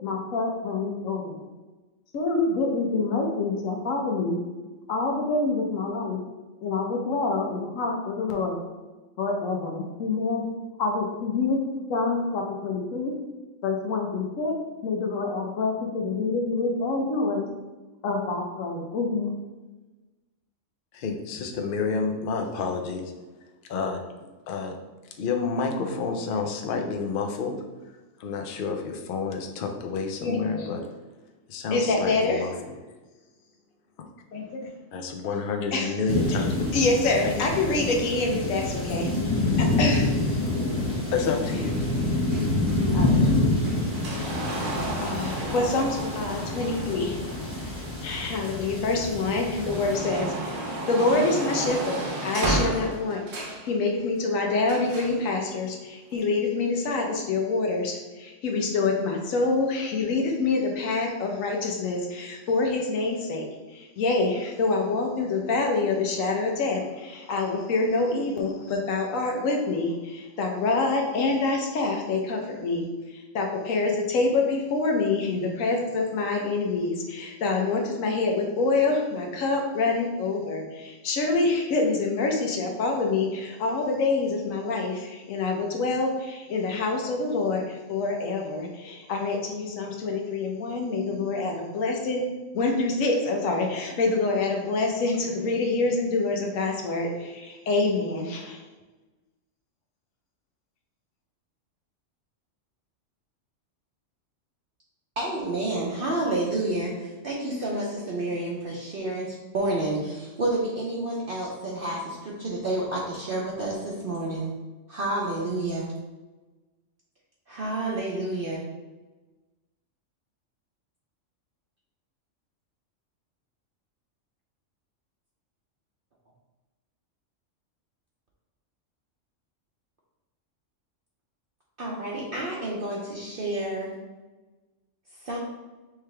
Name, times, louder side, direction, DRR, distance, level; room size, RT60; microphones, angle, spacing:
voice 1, 0.0-1.4 2.1-4.4 4.9-6.2 6.6-8.6 9.2-10.4 10.8-11.6 11.9-13.1 13.6-14.5 14.8-17.4 18.0-19.3 30.2-30.7 31.7-32.5 34.3-34.7 35.7-35.9 36.3-36.5 36.7-40.2 42.9-43.3 45.0-47.2 48.0-63.5 63.7-72.8 73.1-92.2 92.5-98.6, left 3 dB, 85° left, 1 dB, 1.1 m, -26 dB
voice 2, 20.9-23.1 23.7-24.0 24.5-24.8 25.2-27.6 28.2-30.8 31.5-32.5 34.9-36.5 37.2-37.4 41.1-41.8 42.4-42.7, left 5 dB, 55° left, 4 dB, 0.6 m, -29 dB
sound 1, 36.1-50.0, left 2 dB, 15° left, 0.7 m, -27 dB
sound 2, 41.4-48.6 49.1-53.7 54.7-55.2 56.1-56.2, right 1 dB, 75° right, 1.2 m, -33 dB
voice 3, 105.2-114.5 114.9-115.9 117.5-118.6 131.8-133.9 135.2-135.4, right 2 dB, 55° right, -4 dB, 0.8 m, -29 dB
4.6 x 3.4 x 3.3 m, 1.2 s
omnidirectional pair, 1.3 m